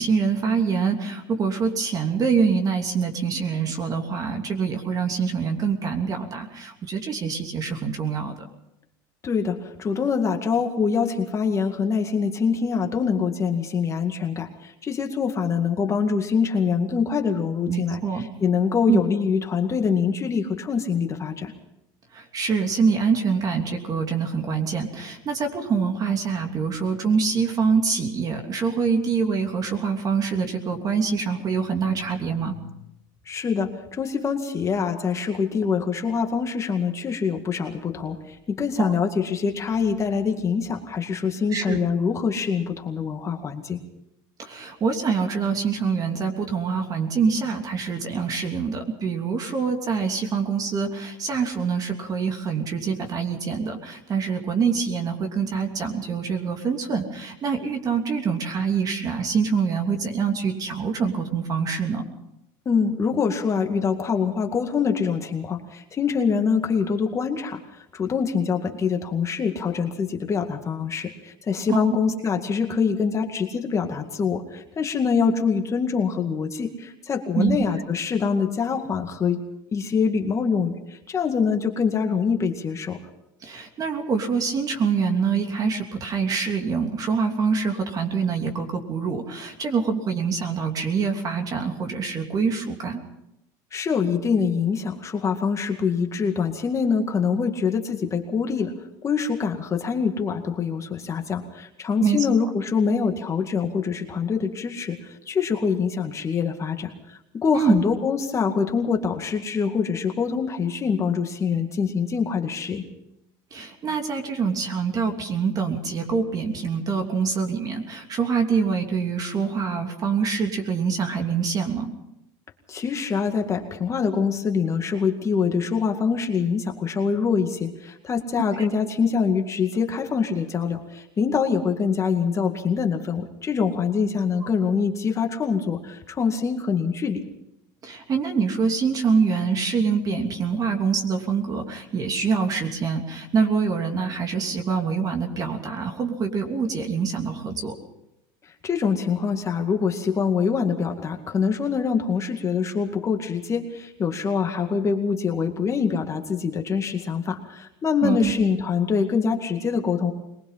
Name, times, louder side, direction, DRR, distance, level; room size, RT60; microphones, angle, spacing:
voice 1, 0.0-8.4 17.7-18.3 18.9-19.0 22.1-32.6 38.8-38.9 41.5-41.8 44.4-62.0 71.7-71.9 77.3-77.6 83.4-93.0 102.0-102.2 107.5-107.8 113.5-121.9 137.8-147.7 158.0-158.3, right 5 dB, 35° right, 4 dB, 3.0 m, -25 dB
voice 2, 9.2-21.5 33.3-43.8 62.7-79.5 79.7-83.0 93.7-98.7 99.0-112.9 122.7-137.2 148.4-160.1, left 6 dB, 30° left, 4 dB, 2.1 m, -24 dB
22.5 x 20.0 x 5.8 m, 0.86 s
supercardioid pair, 115°, 10 cm